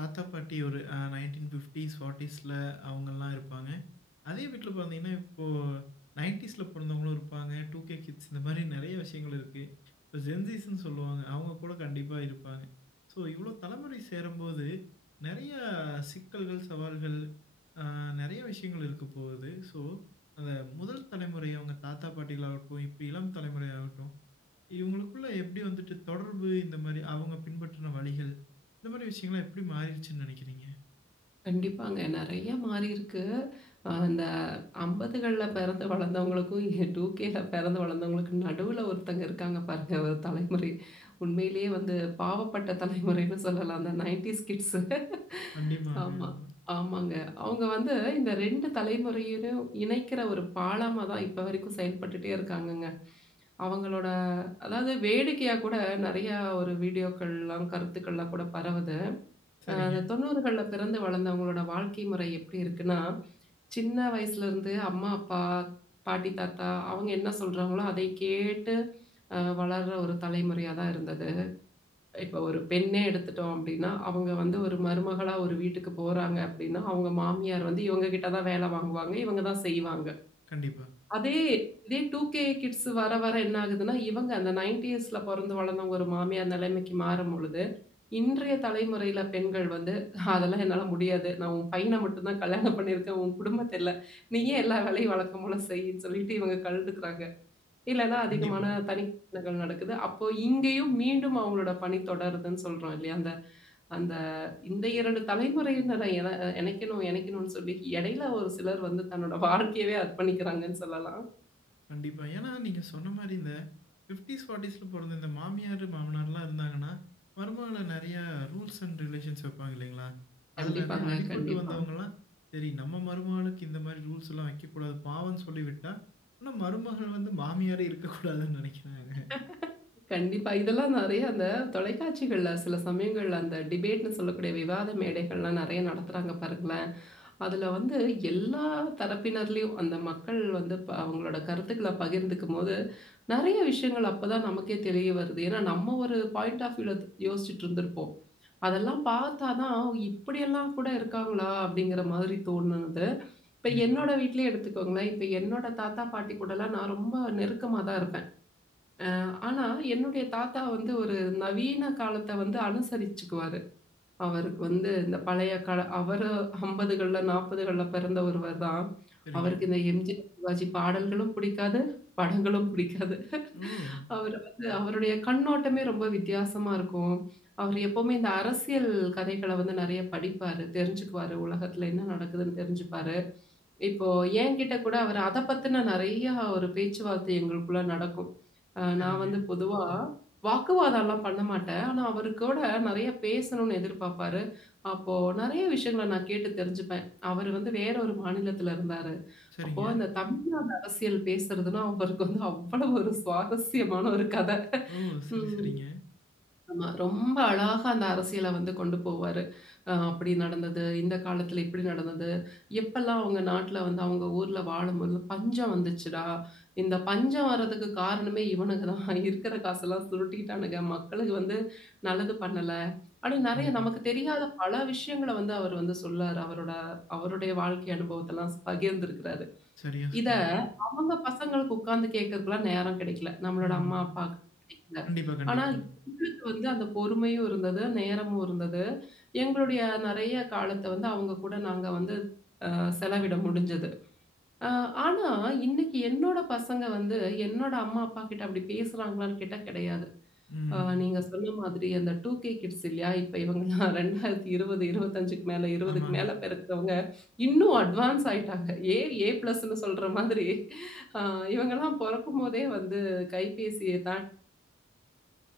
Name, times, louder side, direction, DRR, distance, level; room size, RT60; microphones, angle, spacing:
voice 1, 0.0-3.8 4.2-5.8 6.2-9.7 10.1-12.7 13.2-14.8 15.2-17.3 17.8-20.0 20.4-24.1 24.7-28.4 28.8-30.8 45.5-46.5 59.7-60.1 80.5-80.9 98.3-98.8 111.9-113.7 114.1-117.0 117.4-120.1 120.6-122.1 122.5-126.0 126.4-129.3 153.7-153.8 169.3-169.6 173.5-174.1 189.0-189.4 199.5-200.0 204.9-206.0 223.5-223.9 229.8-230.5 233.6-234.2 235.1-235.8 250.5-251.0 255.8-256.3, left 2 dB, 90° left, 8 dB, 0.9 m, -36 dB
voice 2, 31.4-33.5 33.8-45.7 45.9-46.3 46.7-52.9 53.6-59.1 59.7-63.2 63.7-65.7 66.1-68.9 69.3-71.5 72.1-80.1 81.1-81.6 81.8-87.7 88.1-97.3 97.9-99.0 99.3-103.4 103.9-111.2 120.6-121.8 129.3-129.4 130.1-148.1 148.6-153.2 153.6-158.2 159.0-163.6 164.2-168.9 169.3-171.9 172.2-177.2 177.6-183.2 183.8-188.3 188.8-190.1 190.4-199.5 199.8-205.7 206.7-216.4 216.8-222.9 223.2-229.5 230.1-234.3 234.9-235.1 235.5-235.8 236.2-239.0 239.3-242.2 242.6-243.9 244.6-250.1 250.7-257.1 257.4-264.2, left 1 dB, 5° left, 1 dB, 1.3 m, -30 dB
5.9 x 5.8 x 3.2 m, 0.42 s
head